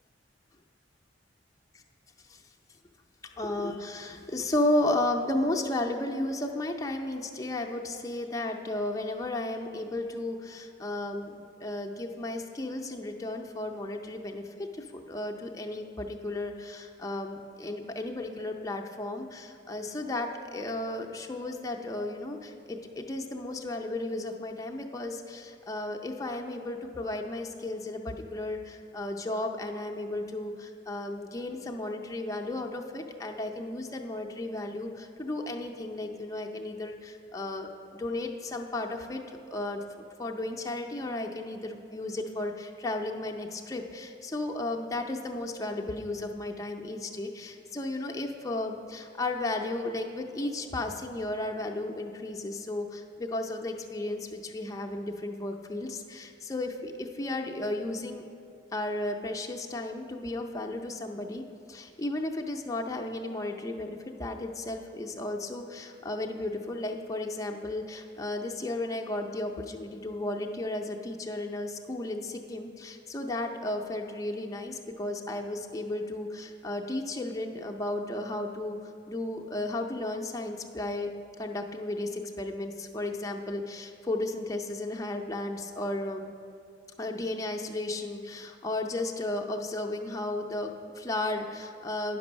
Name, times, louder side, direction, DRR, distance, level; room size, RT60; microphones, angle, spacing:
voice 1, 3.4-58.2 58.7-61.4 61.7-81.1 81.4-86.3 87.0-92.2, left 2 dB, 15° left, 2 dB, 0.5 m, -34 dB
9.9 x 5.3 x 6.1 m, 2.5 s
head